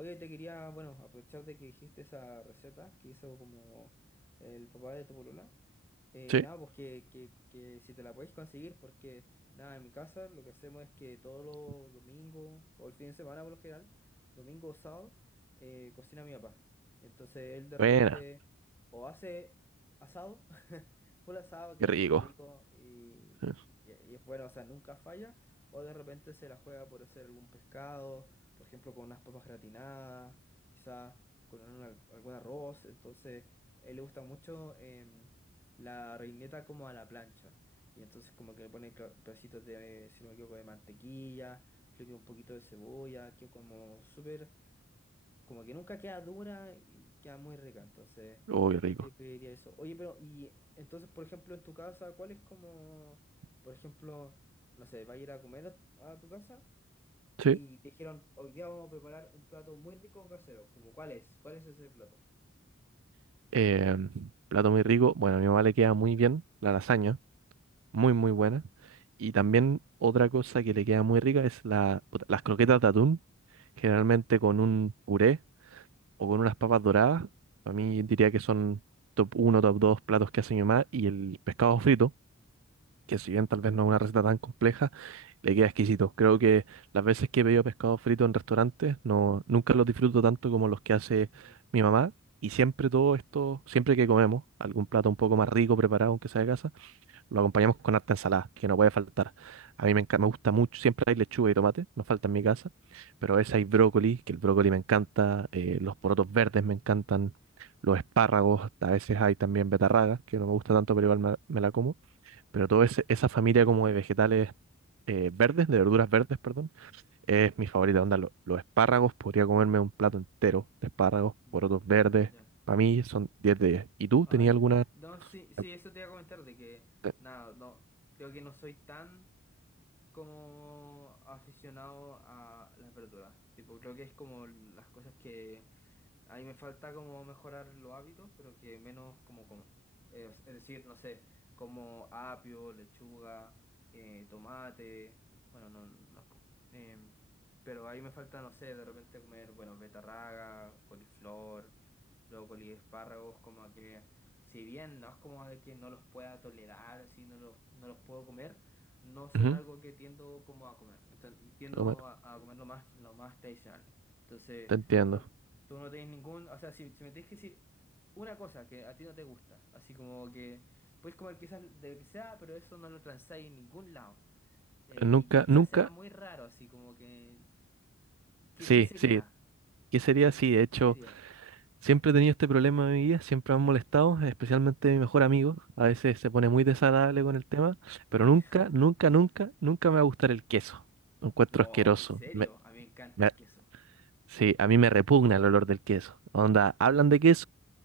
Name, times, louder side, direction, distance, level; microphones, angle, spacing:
voice 1, 0.0-3.9 4.4-5.5 6.1-9.3 9.5-13.9 14.4-15.2 15.6-16.6 17.0-18.4 18.9-19.6 20.0-20.9 21.3-25.4 25.7-28.3 28.6-30.4 30.7-31.2 31.5-33.5 33.8-35.3 35.8-37.6 38.0-41.7 41.9-44.5 45.5-48.4 48.9-53.2 53.6-54.4 54.8-56.7 57.5-62.2 91.3-91.6 121.5-121.7 122.3-122.5 124.3-124.5 124.9-126.9 127.2-127.8 128.2-129.3 130.1-135.9 136.3-139.7 140.1-141.3 141.6-143.6 143.9-145.2 145.5-146.4 146.7-147.1 147.7-151.7 152.3-154.1 154.5-163.9 164.3-164.7 165.1-165.3 165.7-167.6 168.2-174.2 174.9-177.5 178.4-179.3 180.9-181.2 188.1-188.7 189.0-189.1 191.6-193.6, left 1 dB, 10° left, 3.0 m, -50 dB
voice 2, 17.8-18.2 21.9-22.3 23.4-23.5 48.5-49.0 57.4-57.6 63.5-67.2 67.9-68.6 69.2-73.2 73.8-75.4 75.7-75.8 76.2-77.3 77.7-78.8 79.2-82.1 83.1-92.1 92.4-96.9 97.3-102.6 102.9-107.3 107.8-111.9 112.3-114.5 115.1-117.0 117.3-120.6 121.0-122.3 122.7-124.8 159.3-159.6 161.8-161.9 164.7-165.2 175.0-175.9 178.6-179.2 179.9-180.9 181.8-190.8 191.2-192.5 193.2-193.3 194.3-197.4, right 6 dB, 85° right, 0.4 m, -26 dB
head